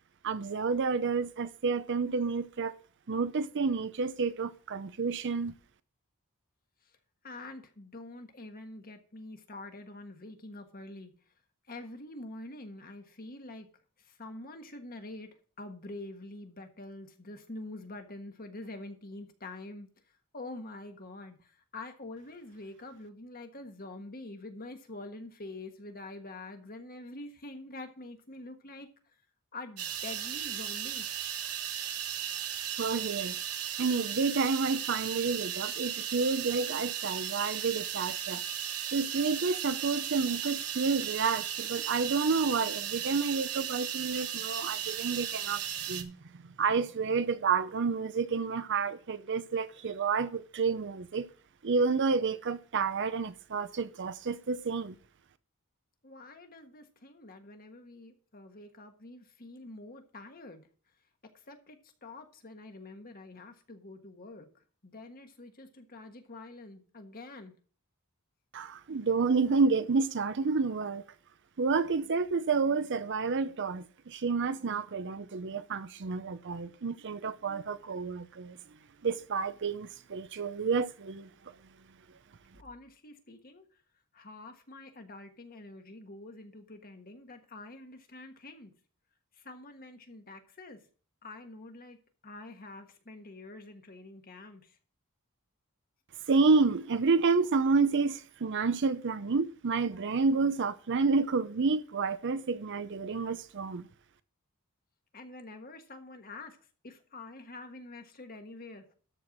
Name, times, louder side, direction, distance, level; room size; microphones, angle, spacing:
voice 1, 0.2-2.7 3.1-5.5 32.8-33.4 33.8-38.4 38.9-51.3 51.6-55.0 68.5-71.0 71.6-78.6 79.0-81.6 96.3-103.9, right 4 dB, 55° right, 0.6 m, -30 dB
voice 2, 7.2-11.1 11.7-13.7 14.0-19.9 20.3-28.9 29.5-31.1 56.0-60.7 61.3-64.5 64.8-67.6 82.5-83.7 84.1-88.7 89.3-90.8 91.2-92.0 92.2-94.8 105.1-106.6 106.8-108.9, left 2 dB, 40° left, 1.4 m, -46 dB
sound 1, 29.8-46.0, right 9 dB, 85° right, 1.1 m, -36 dB
13.0 x 4.5 x 6.3 m
head